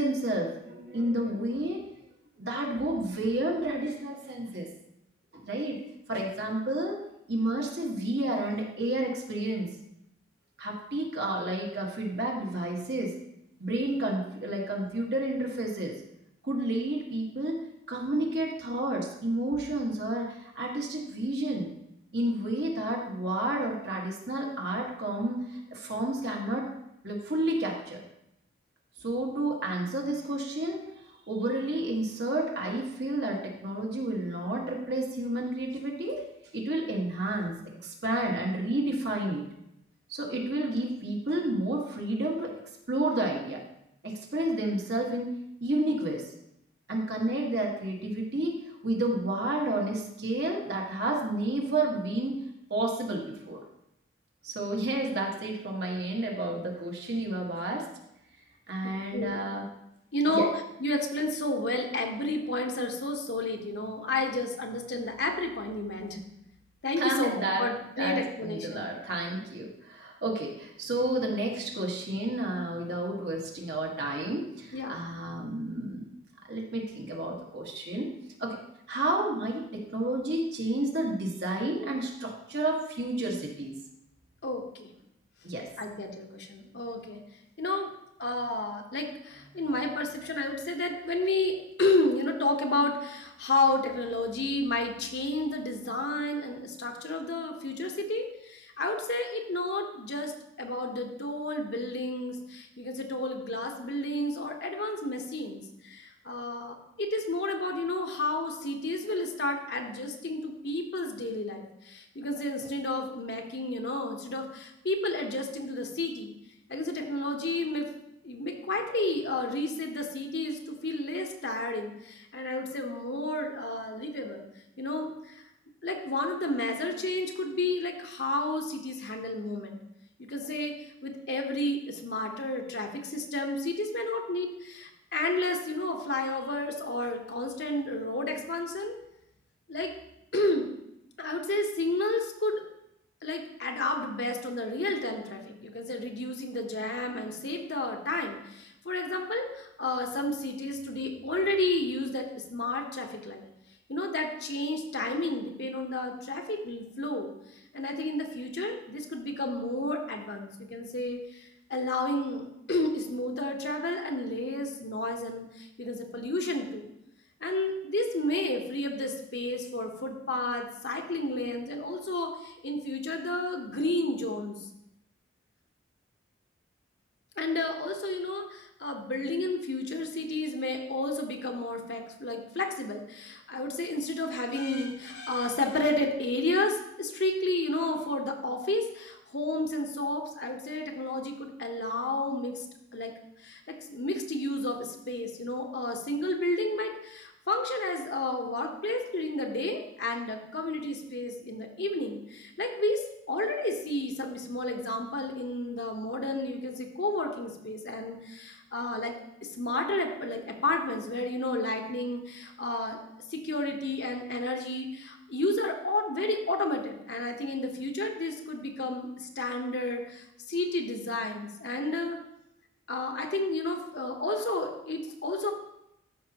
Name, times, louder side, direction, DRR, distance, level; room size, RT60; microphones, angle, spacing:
voice 1, 0.0-1.8 2.4-4.7 5.4-5.8 6.1-7.0 7.3-9.7 10.6-13.1 13.6-15.9 16.4-17.6 17.9-21.7 22.1-26.7 27.0-28.0 29.0-30.9 31.3-36.3 36.5-37.6 37.8-39.4 40.1-42.5 42.9-43.6 44.0-45.3 45.6-46.2 46.9-52.4 52.7-53.6 54.4-57.8 58.7-59.6 60.3-60.5 67.0-67.7 68.0-76.1 76.5-78.1 78.4-78.6 78.9-83.7 85.4-85.7, right 1 dB, 65° right, 0 dB, 1.7 m, -31 dB
voice 2, 58.8-59.5 60.1-60.5 60.8-66.2 66.8-68.9 74.7-75.0 84.4-84.9 85.8-87.2 87.6-87.9 88.2-116.3 116.7-117.9 118.2-124.4 124.8-125.4 125.8-129.8 130.2-139.0 139.7-139.9 140.3-140.7 141.2-142.6 143.2-153.4 153.9-157.3 157.7-166.8 167.4-174.6 177.4-192.6 192.9-193.1 193.4-209.1 209.4-213.0 213.3-222.2 222.9-225.5, left 2 dB, 65° left, 3 dB, 1.0 m, -31 dB
13.0 x 5.4 x 2.9 m, 0.81 s
head